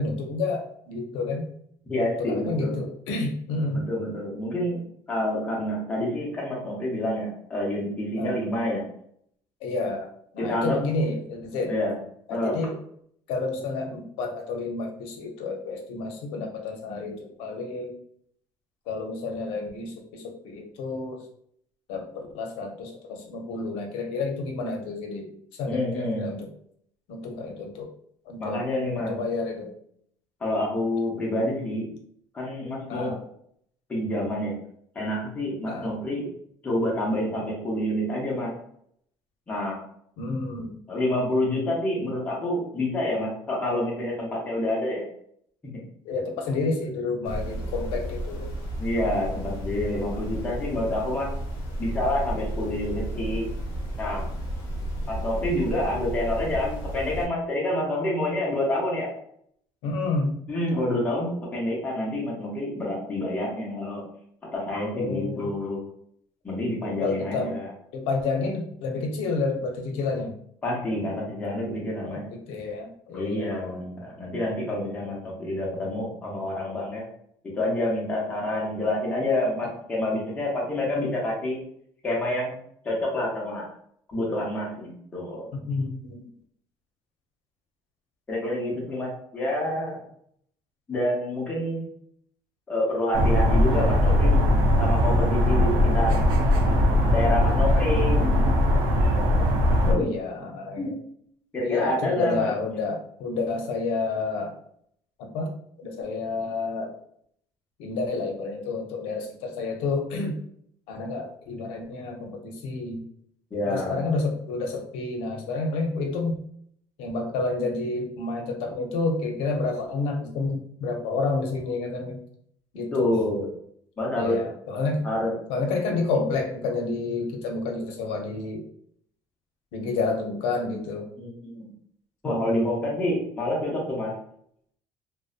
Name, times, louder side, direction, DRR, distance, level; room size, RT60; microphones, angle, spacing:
voice 1, 0.0-1.4 2.2-3.9 8.2-8.3 9.6-10.1 10.3-11.7 12.3-12.7 13.3-18.0 18.9-21.2 21.9-26.5 27.1-27.9 28.3-28.6 29.0-29.7 32.9-33.2 35.7-36.0 40.2-40.8 46.0-48.5 50.1-50.2 59.8-60.4 64.9-65.5 66.9-67.6 67.9-70.4 72.0-73.7 85.5-86.3 99.9-100.9 101.6-104.6 105.2-105.5 105.8-107.0 107.8-110.4 110.9-113.1 113.6-116.3 117.0-122.2 122.7-123.3 124.1-125.0 125.5-128.6 129.7-131.0 132.2-132.8, left 3 dB, 85° left, 3 dB, 0.6 m, -30 dB
voice 2, 1.9-2.8 3.7-8.9 10.4-10.8 11.7-11.9 12.3-12.6 25.7-26.2 28.4-29.1 30.4-31.9 32.3-33.2 33.9-34.5 34.9-36.3 36.6-38.6 39.5-39.8 40.9-45.0 45.6-45.7 48.8-51.3 51.8-53.4 54.0-54.3 55.1-59.1 60.5-64.0 64.5-65.8 66.4-67.7 70.6-72.2 73.1-77.0 77.5-81.6 82.0-82.6 82.8-83.6 84.1-85.5 88.3-90.0 90.9-91.8 92.7-94.4 94.8-96.3 97.1-98.9 99.1-99.5 99.8-100.1 100.8-100.9 101.5-102.5 113.5-114.0 122.9-123.5 124.0-124.4 125.0-125.3 131.2-131.6 132.2-134.1, left 1 dB, 15° left, -4 dB, 0.7 m, -28 dB
sound 1, 47.2-57.2, right 1 dB, 50° left, 0.8 m, -33 dB
sound 2, 93.1-99.9, left 1 dB, 55° right, 0.7 m, -20 dB
2.6 x 2.1 x 2.4 m, 0.67 s
cardioid pair, 160°, 9 cm